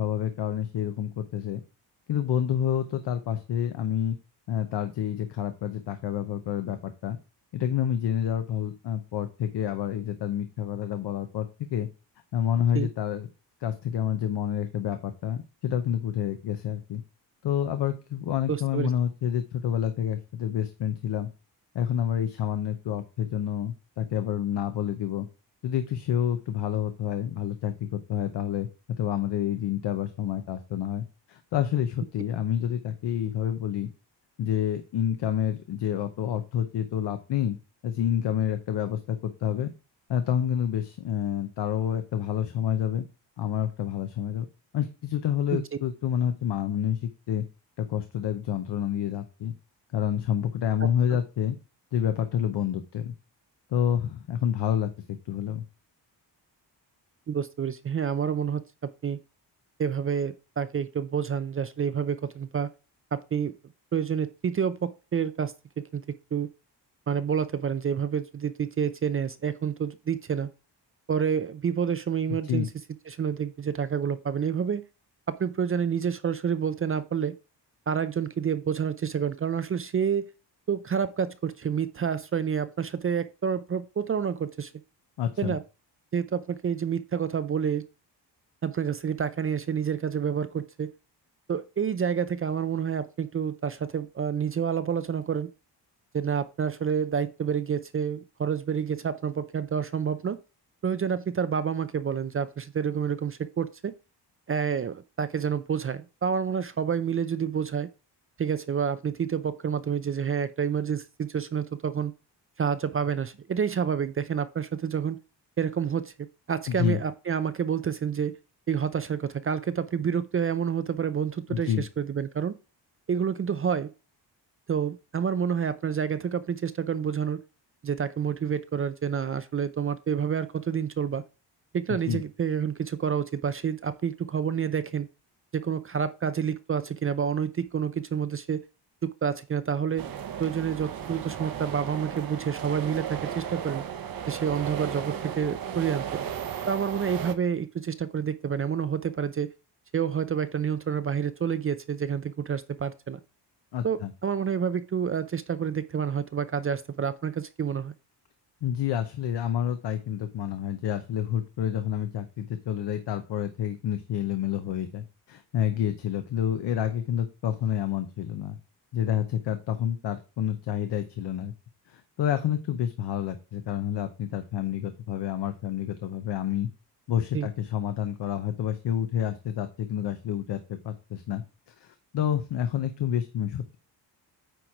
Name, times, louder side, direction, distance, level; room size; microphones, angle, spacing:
voice 1, 0.0-1.6 2.1-4.2 4.5-7.2 7.5-11.9 12.3-13.3 13.6-17.0 17.4-21.3 21.7-25.3 25.6-28.7 29.0-33.9 34.4-37.6 37.8-39.7 40.1-43.1 43.4-44.5 44.7-47.4 47.8-49.5 49.9-51.6 51.9-53.1 53.7-54.9 55.3-55.6 72.3-72.7 85.2-85.6 116.7-117.0 121.5-121.8 131.9-132.2 153.7-154.1 158.6-168.6 168.9-171.5 171.9-176.7 177.1-183.8, left 10 dB, 70° left, 0.8 m, -28 dB
voice 2, 18.5-18.9 45.5-45.6 51.1-51.2 57.3-59.2 59.8-62.7 63.1-63.5 63.9-66.0 66.3-66.5 67.1-70.5 71.1-72.7 73.1-74.8 75.3-77.4 77.9-80.3 80.7-84.7 85.4-85.6 86.1-87.9 88.6-90.9 91.5-95.5 96.1-100.4 100.8-103.9 104.5-107.9 108.4-112.1 112.6-115.2 115.6-116.1 116.5-118.4 118.7-122.5 123.1-123.9 124.7-127.4 127.8-131.2 131.7-135.1 135.5-138.6 139.0-140.1 140.4-143.8 144.3-146.2 146.7-149.5 149.9-153.2 153.8-157.9 177.3-177.5, right 7 dB, 30° right, 0.4 m, -28 dB
Japan Tokyo Station Footsteps Train, 140.0-147.3, right 9 dB, 55° right, 0.8 m, -35 dB
9.1 x 4.5 x 4.8 m
wide cardioid pair, 165°, 43 cm